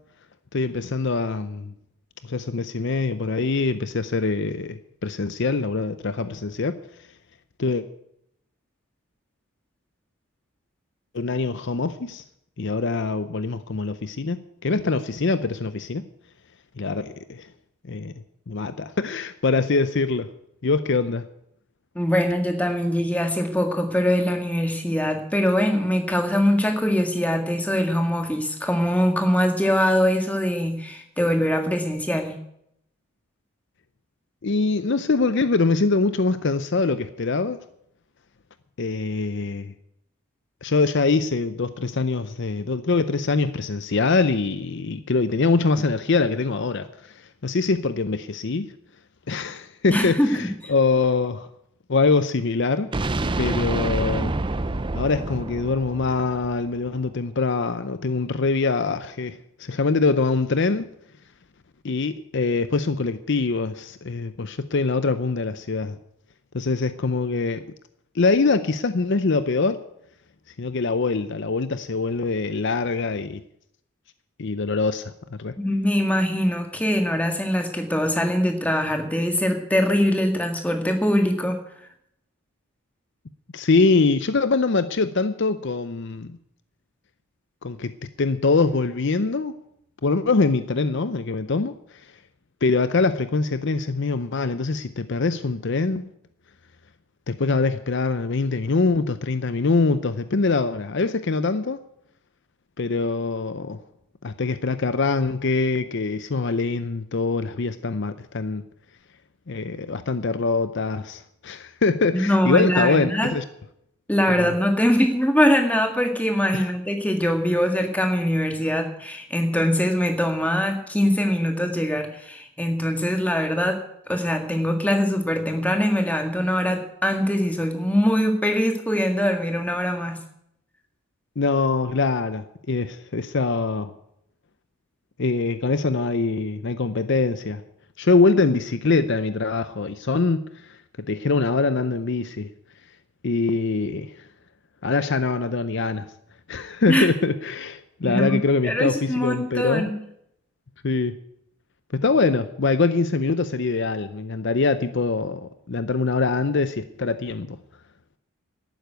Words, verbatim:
Estoy empezando a, o sea, hace un mes y medio por ahí, empecé a hacer eh, presencial, laburar, trabajar presencial. Tuve un año en home office y ahora volvimos como a la oficina, que no es tan oficina, pero es una oficina. Y la verdad que eh, me mata, por así decirlo. ¿Y vos qué onda? Bueno, yo también llegué hace poco, pero de la universidad. Pero bueno, me causa mucha curiosidad eso del home office. ¿Cómo, cómo has llevado eso de, de volver a presencial? Y no sé por qué, pero me siento mucho más cansado de lo que esperaba. Eh, yo ya hice dos, tres años de, do- creo que tres años presencial y, creo que tenía mucha más energía de la que tengo ahora. No sé si es porque envejecí o, o algo similar, pero ahora es como que duermo mal, me levanto temprano, tengo un re viaje. Seguramente tengo que tomar un tren y eh, después un colectivo, es, eh, pues yo estoy en la otra punta de la ciudad. Entonces es como que la ida quizás no es lo peor, sino que la vuelta. La vuelta se vuelve larga y, y dolorosa. Arre. Me imagino que en horas en las que todos salen de trabajar debe ser terrible el transporte público. Sí, yo capaz no macheo tanto con, con que te estén todos volviendo, por lo menos en mi tren, ¿no? El que me tomo. Pero acá la frecuencia de trenes es medio mala, entonces si te perdés un tren, después habrá que esperar veinte minutos, treinta minutos, depende de la hora. Hay veces que no tanto, pero hasta hay que esperar que arranque, que encima va lento, las vías están, ma- están eh, bastante rotas. No, Igual está la bueno, qué sé yo. verdad. La verdad Pero no te envidio para nada porque imagínate que yo vivo cerca de mi universidad, entonces me toma quince minutos llegar. Entonces, la verdad, o sea, tengo clases súper temprano y me levanto una hora antes y soy muy feliz pudiendo dormir una hora más. no, claro, y es- eso, eh, con eso no hay, no hay competencia. Yo he vuelto en bicicleta de mi trabajo y son, que te dijera, una hora andando en bici. Y ahora ya no, no tengo ni ganas. La verdad que No, creo que mi pero estado es un físico empeoró. montón. Sí. Pero está bueno. Bueno, igual quince minutos sería ideal. Me encantaría, tipo, levantarme una hora antes y estar a tiempo.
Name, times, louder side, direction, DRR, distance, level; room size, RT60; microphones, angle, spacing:
voice 1, 0.5-1.7 2.2-6.8 7.6-7.8 11.1-12.2 12.6-16.0 16.8-17.5 17.9-18.1 18.5-20.3 20.6-21.3 34.4-37.6 38.8-39.7 40.6-48.7 49.3-51.5 51.9-52.9 53.4-54.3 54.9-60.9 61.8-66.0 66.5-67.6 68.1-69.8 70.6-73.4 74.4-75.5 83.5-86.3 87.6-89.5 90.0-91.7 92.6-96.0 97.3-101.8 102.8-103.8 104.2-108.6 109.5-113.4 114.4-114.5 116.5-116.7 131.4-133.9 135.2-137.6 138.0-142.5 143.2-144.2 144.8-146.1 146.5-149.8 150.8-151.2 151.9-157.6, left 3 dB, 55° left, 12 dB, 0.6 m, -23 dB
voice 2, 22.0-32.3 49.9-50.3 50.6-50.7 75.6-81.6 112.2-113.3 114.1-123.8 124.1-130.2 146.9-147.1 148.0-148.4 148.6-149.9, equal, 5° left, 3 dB, 1.7 m, -22 dB
sound 1, 52.9-56.9, right 2 dB, 20° right, 0.5 m, -27 dB
12.0 x 9.2 x 9.3 m, 0.75 s
head